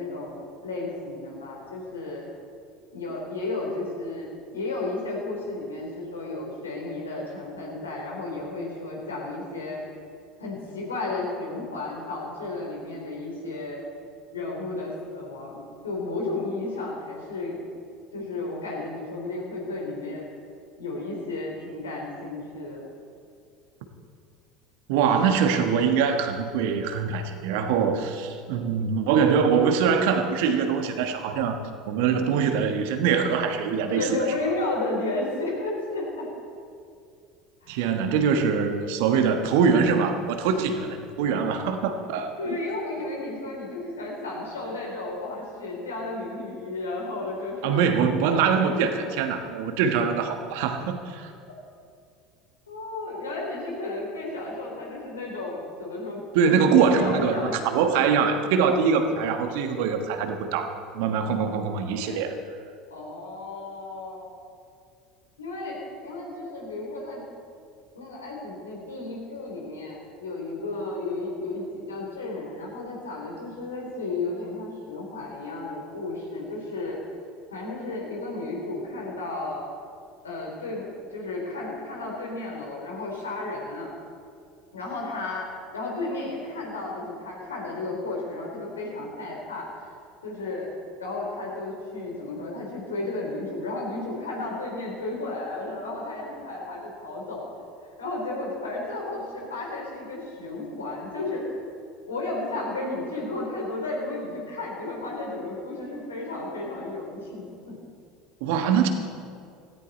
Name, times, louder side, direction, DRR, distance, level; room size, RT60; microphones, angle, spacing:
voice 1, 0.0-2.2 2.9-9.8 10.4-13.8 14.3-17.6 18.1-20.3 20.8-22.8 33.8-36.3 37.6-37.8 40.4-40.9 42.4-48.0 48.2-49.4 52.7-56.2 56.5-57.6 61.2-62.2 62.9-64.3 65.4-67.2 67.9-77.0 77.5-79.6 80.2-83.9 84.7-89.7 90.2-90.7 91.0-97.4 98.0-101.5 102.0-107.8, left 2 dB, 80° left, -1 dB, 3.5 m, -33 dB
voice 2, 24.9-31.6 31.9-34.1 37.7-42.6 47.6-51.3 56.3-62.4 108.4-108.9, right 6 dB, 65° right, 6 dB, 1.3 m, -23 dB
16.5 x 14.5 x 4.2 m, 2.3 s
figure-of-eight pair, 70°, 0 cm